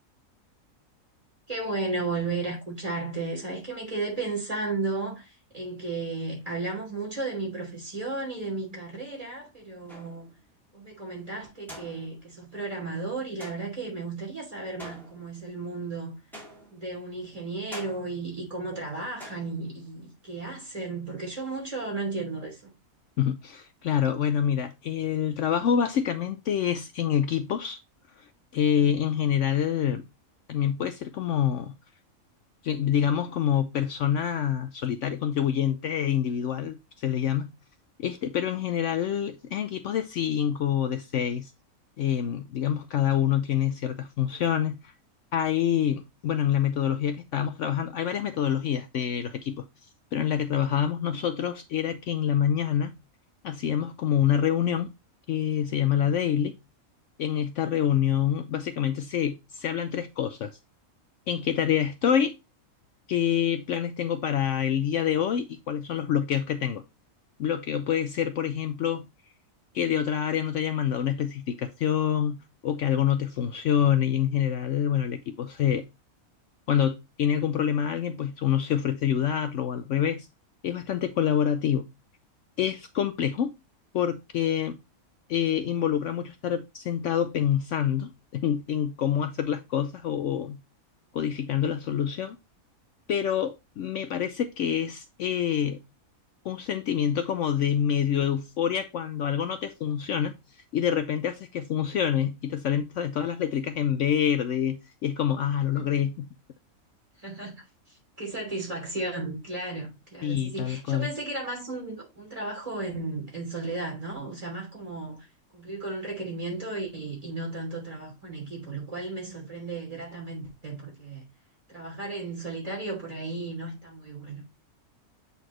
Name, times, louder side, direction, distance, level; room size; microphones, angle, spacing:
voice 1, 1.5-10.3 10.7-16.1 16.7-22.7 105.7-106.0 107.2-115.3 115.5-121.2 121.7-124.4, right 3 dB, 25° right, 3.1 m, -34 dB
sound 1, 9.9-10.4 11.7-12.4 13.4-13.9 14.8-15.5 16.3-17.0 17.7-18.3 19.2-19.9, equal, ahead, 2.2 m, -46 dB
voice 2, 23.2-27.8 28.2-30.0 30.5-31.7 32.6-37.5 38.0-41.5 42.0-44.9 45.3-52.9 53.4-54.9 55.3-56.5 57.2-60.6 61.3-62.3 63.1-66.8 67.4-69.1 69.7-75.9 76.7-80.3 80.6-81.9 82.6-83.5 83.9-84.8 85.3-90.6 91.1-92.4 93.1-95.8 96.4-106.4 110.2-111.1, left 9 dB, 65° left, 0.8 m, -26 dB
7.9 x 4.3 x 3.0 m
omnidirectional pair, 1.5 m